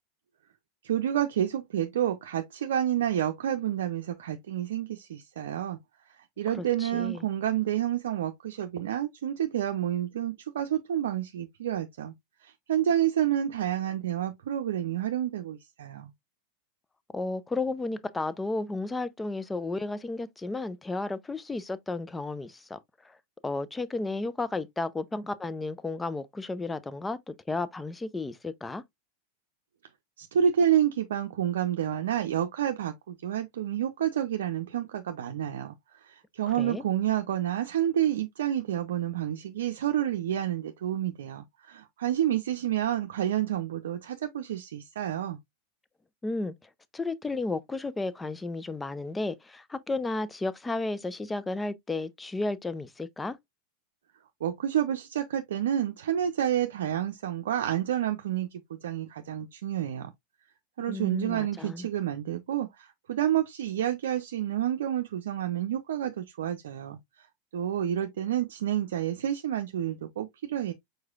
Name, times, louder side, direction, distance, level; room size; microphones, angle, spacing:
voice 1, 0.8-5.8 6.1-12.1 12.4-16.1 30.2-35.7 36.0-45.4 54.4-60.1 60.8-67.0 67.5-70.7, right 10 dB, 80° right, 0.6 m, -29 dB
voice 2, 6.5-7.3 17.1-22.8 23.0-23.2 23.4-28.8 36.6-36.8 46.2-53.4 60.9-61.9, left 3 dB, 10° left, 0.5 m, -33 dB
4.8 x 4.6 x 2.3 m
hypercardioid pair, 105°, 0 cm